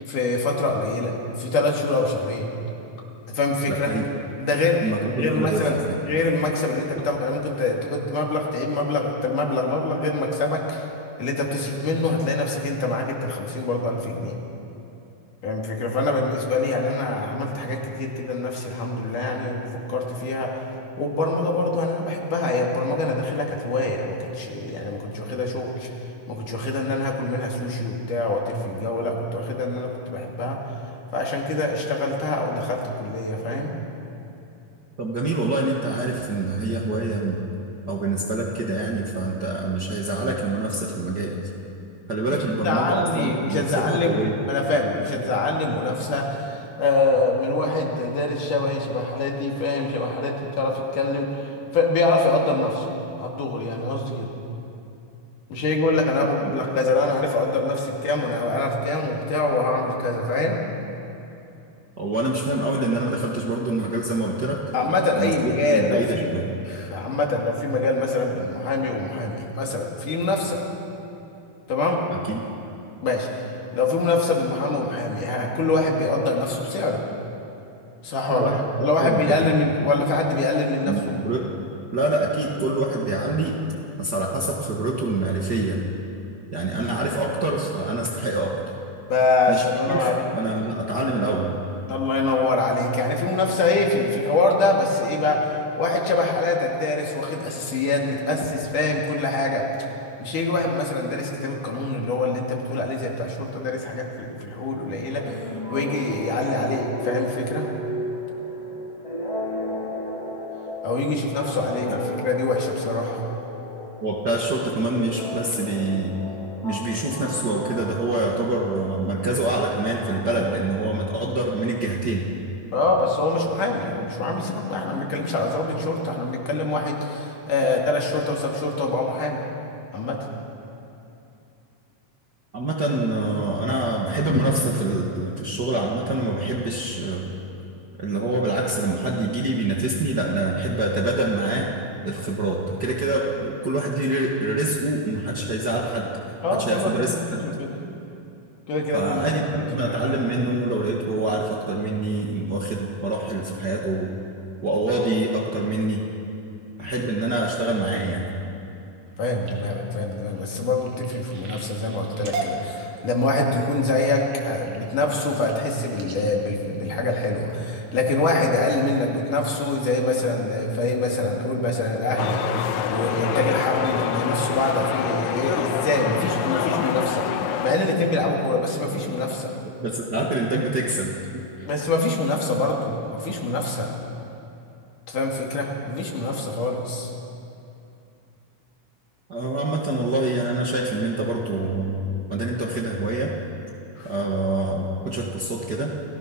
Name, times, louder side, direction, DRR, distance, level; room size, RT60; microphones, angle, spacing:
voice 1, 0.1-2.5 3.3-3.9 4.4-4.9 5.2-5.8 6.0-10.9 11.2-14.4 15.4-20.7 21.0-25.9 26.3-30.6 31.1-33.7 42.3-52.9 53.2-54.3 55.5-60.6 64.7-66.3 66.7-70.6 71.7-72.1 73.0-73.3 73.7-77.0 78.0-81.1 89.1-90.3 91.9-99.7 100.2-105.4 105.7-107.7 110.8-113.2 122.7-129.4 129.9-130.2 134.3-134.5 146.4-147.8 148.7-150.3 159.2-179.5 181.7-183.9 185.1-187.1 194.0-194.2, left 2 dB, 65° left, 0 dB, 3.8 m, -24 dB
voice 2, 3.7-4.0 4.8-6.0 35.0-37.4 37.9-41.3 42.1-44.3 62.0-64.6 65.1-66.5 72.3-72.4 78.3-79.5 80.9-81.5 81.9-83.6 84.0-85.8 86.5-88.6 89.5-91.6 114.0-116.1 116.6-122.3 132.5-137.3 138.0-141.7 142.0-146.1 146.6-147.4 148.9-154.2 154.6-156.1 156.8-158.3 179.8-181.7 189.3-192.0 192.3-193.3 194.0-195.9, right 2 dB, 40° right, -2 dB, 1.7 m, -25 dB
sound 1, 105.1-121.5, left 1 dB, 15° left, 1.6 m, -34 dB
sound 2, 159.1-167.8 168.4-168.7 169.1-169.5 169.9-170.0 170.4-170.5, right 3 dB, 75° right, 3.7 m, -38 dB
sound 3, 172.2-177.7, left 9 dB, 85° left, 2.5 m, -26 dB
29.5 x 17.5 x 6.0 m, 2.7 s
omnidirectional pair, 3.9 m